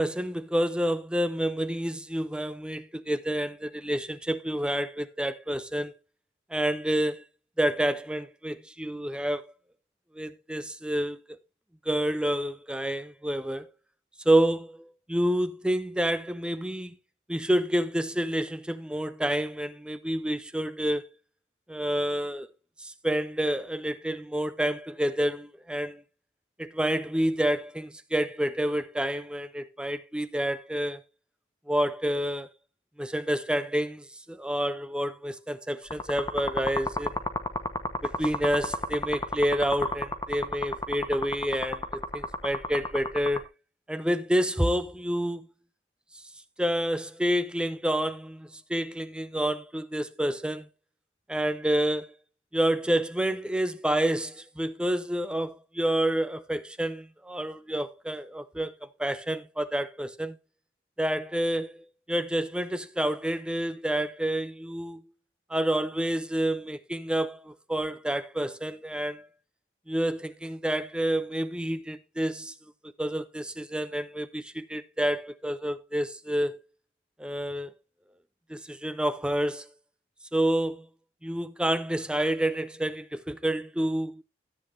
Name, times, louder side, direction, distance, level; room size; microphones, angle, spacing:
voice 1, 0.0-5.9 6.5-7.2 7.6-9.4 10.2-11.4 11.9-13.7 14.3-16.9 17.3-21.0 21.7-22.5 22.8-26.0 26.6-31.0 31.7-32.5 33.0-37.2 38.0-43.4 43.9-45.5 46.6-50.7 51.3-52.2 52.5-58.7 59.0-60.4 61.0-65.0 65.5-69.3 69.9-72.5 73.0-76.6 77.2-77.7 78.5-79.7 80.3-80.9 81.2-84.2, right 1 dB, 5° right, 0.4 m, -28 dB
sound 1, 35.9-43.4, left 2 dB, 20° left, 1.1 m, -32 dB
13.5 x 8.5 x 2.6 m
head